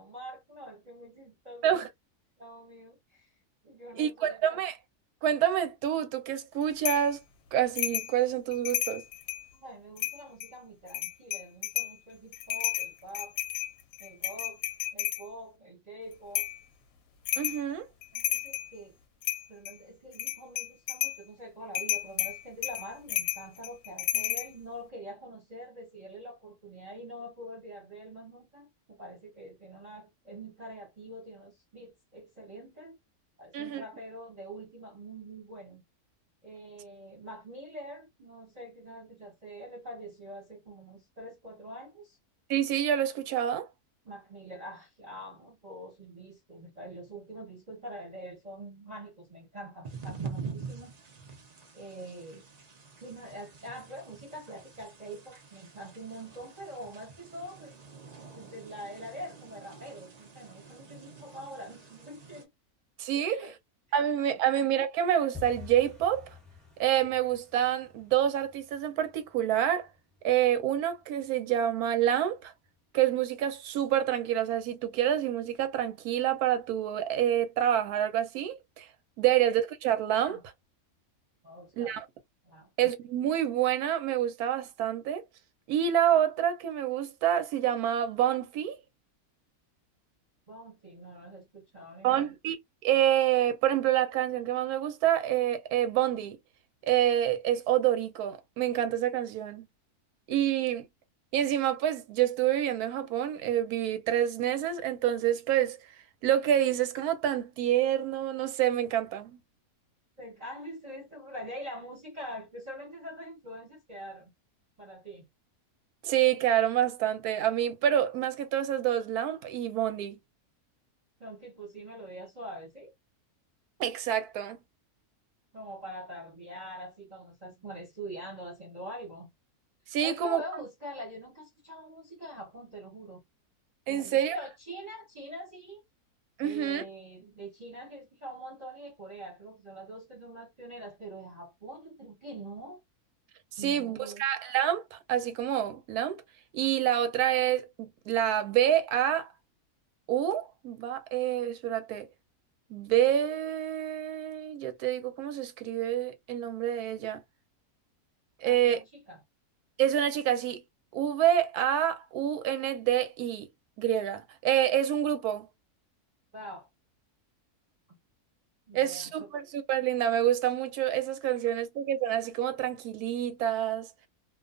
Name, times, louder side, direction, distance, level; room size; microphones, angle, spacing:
voice 1, 0.0-1.9 2.4-3.4 3.6-4.6 9.5-13.4 14.0-14.6 14.9-16.5 18.1-19.0 19.5-33.0 33.4-35.8 36.4-42.2 44.0-51.0 51.7-52.4 53.0-57.8 58.3-62.5 63.1-63.5 79.2-79.3 80.2-80.4 81.4-82.0 82.4-82.7 90.5-92.3 110.2-114.3 114.8-115.3 121.2-122.9 125.5-129.3 130.0-133.2 133.9-135.8 136.4-142.8 143.6-144.3 158.4-159.2 166.3-166.7 167.9-168.0 168.7-169.3 171.3-171.6, right 1 dB, 30° right, 1.0 m, -44 dB
voice 2, 4.0-4.8 5.2-7.2 7.5-9.0 17.4-17.9 33.5-33.8 42.5-43.7 63.0-63.5 63.9-66.3 66.8-69.9 70.2-72.5 72.9-78.9 79.2-80.4 81.8-82.0 82.8-85.2 85.7-88.8 92.0-92.6 92.8-96.4 96.8-99.7 100.3-100.8 101.3-105.8 106.2-109.4 116.0-120.2 123.8-124.6 129.9-130.4 133.9-134.4 136.4-136.8 143.6-146.2 146.5-149.3 150.1-152.1 152.7-157.2 158.4-158.8 159.8-160.6 160.9-163.5 163.8-165.5 168.7-173.9, right 11 dB, 90° right, 1.1 m, -27 dB
sound 1, 6.8-7.1 7.8-8.1 8.5-9.5 10.0-10.5 10.9-12.0 12.3-15.2 16.3-16.6 17.3-17.6 18.0-18.7 19.2-19.8 20.1-21.2 21.7-24.5, left 13 dB, 75° left, 1.0 m, -32 dB
sound 2, 49.8-62.4, right 5 dB, 50° right, 0.5 m, -45 dB
sound 3, 65.3-76.1 76.3-77.0 77.3-77.6 77.8-78.2 78.5-78.6 79.1-79.6 80.0-80.1 80.6-80.7, left 6 dB, ahead, 0.7 m, -53 dB
2.5 x 2.3 x 2.4 m
omnidirectional pair, 1.6 m